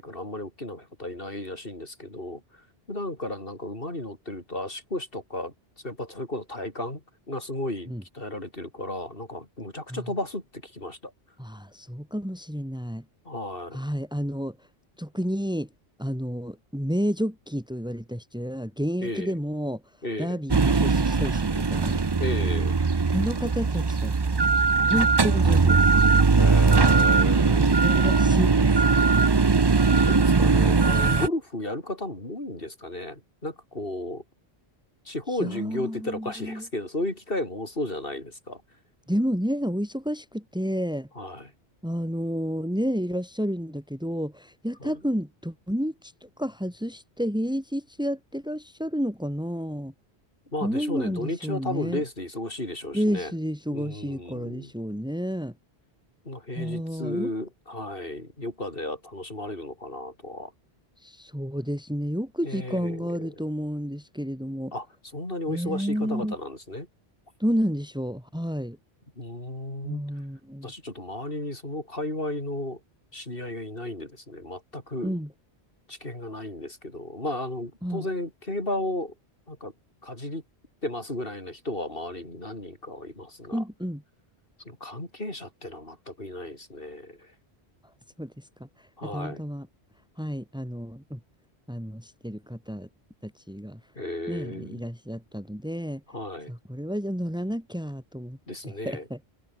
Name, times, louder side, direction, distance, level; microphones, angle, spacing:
voice 1, 0.0-2.4 2.9-5.5 5.8-11.1 13.3-13.8 19.0-19.3 20.0-20.4 22.2-22.8 26.3-27.8 30.0-34.2 35.1-38.6 41.2-41.5 44.8-44.9 50.5-53.3 53.7-54.7 56.3-60.5 62.4-63.1 64.7-64.9 65.1-66.9 69.2-70.0 70.6-72.8 73.1-75.2 75.9-79.1 79.5-79.7 80.0-80.4 80.8-83.6 84.7-87.3 89.0-89.4 94.0-94.8 96.1-96.5 98.5-99.0, left 1 dB, 55° left, 6.0 m, -34 dB
voice 2, 11.4-13.0 13.7-14.7 15.0-15.7 16.0-19.8 20.2-22.0 23.1-24.2 24.8-25.9 27.6-29.1 35.3-36.7 39.1-41.1 41.8-49.9 50.6-52.0 52.9-55.5 56.6-57.3 61.0-64.7 65.5-66.4 67.4-68.8 69.8-70.7 75.0-75.3 77.8-78.1 83.5-84.0 88.2-89.7 90.2-91.2 91.7-92.9 93.2-93.8 94.3-96.0 96.5-98.4 98.6-99.3, equal, 5° right, 5.2 m, -31 dB
sound 1, 20.5-31.3, right 4 dB, 25° right, 0.7 m, -20 dB
omnidirectional pair, 1.1 m